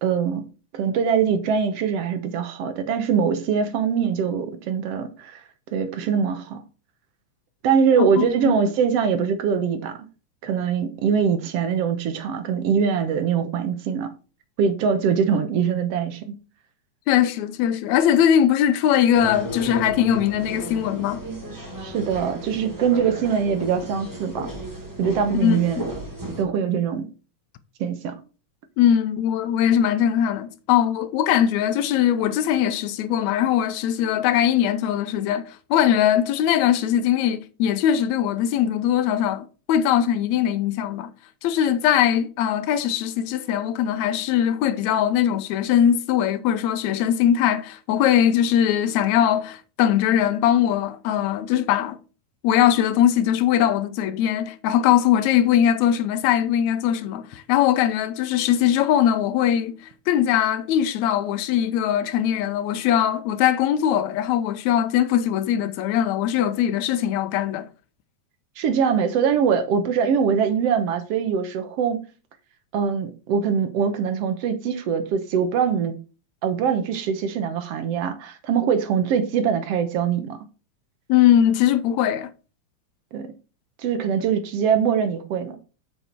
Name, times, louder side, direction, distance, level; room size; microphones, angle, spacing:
voice 1, 0.0-0.4 0.7-5.4 5.7-6.6 7.6-10.1 10.4-14.1 14.6-16.4 21.8-24.5 25.0-25.9 26.4-27.1 27.8-28.2 68.6-72.0 72.7-76.0 76.4-80.4 83.1-83.3 83.8-85.6, right 7 dB, 65° right, 1.8 m, -23 dB
voice 2, 8.0-8.6 17.1-21.2 25.4-25.9 28.8-41.1 41.4-52.0 52.4-59.8 60.1-67.7 81.1-82.3, left 10 dB, 75° left, 2.0 m, -21 dB
sound 1, 19.1-26.4, equal, 10° right, 0.8 m, -34 dB
7.8 x 5.6 x 4.4 m
omnidirectional pair, 3.3 m